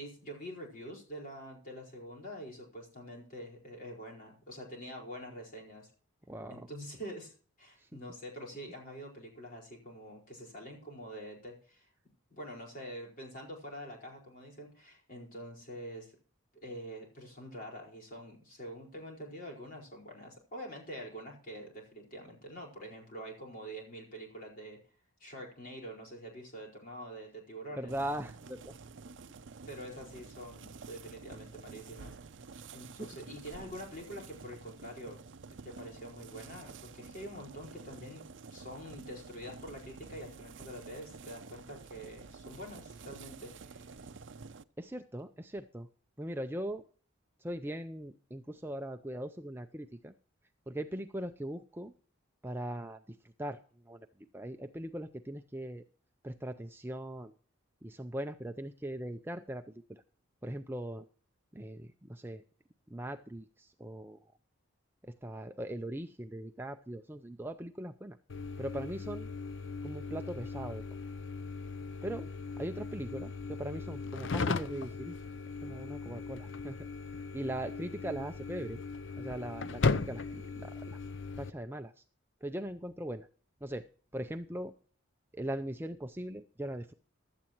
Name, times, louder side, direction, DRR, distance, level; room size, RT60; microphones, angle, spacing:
voice 1, 0.0-5.9 6.5-11.9 12.3-16.1 16.6-24.8 25.2-27.9 29.7-32.2 32.7-35.2 35.6-44.0, equal, 40° left, -1 dB, 4.7 m, -46 dB
voice 2, 6.3-6.7 7.8-8.0 27.7-28.8 33.0-33.1 44.0-44.1 44.8-45.9 46.2-46.8 47.4-50.1 50.7-51.9 52.4-54.1 54.3-55.8 56.2-57.3 57.8-60.0 60.4-61.0 61.5-62.4 62.9-64.2 65.0-68.2 68.6-69.3 69.8-70.8 72.0-72.3 72.6-75.2 75.6-78.8 79.2-81.0 81.4-82.0 82.4-83.3 83.6-83.9 84.1-84.7 85.3-86.9, right 1 dB, 10° right, 6 dB, 0.4 m, -40 dB
sound 1, 27.9-44.6, right 4 dB, 55° right, 0.6 m, -50 dB
sound 2, 68.3-81.5, left 4 dB, 60° left, 0.5 m, -37 dB
15.5 x 12.0 x 3.0 m, 0.43 s
head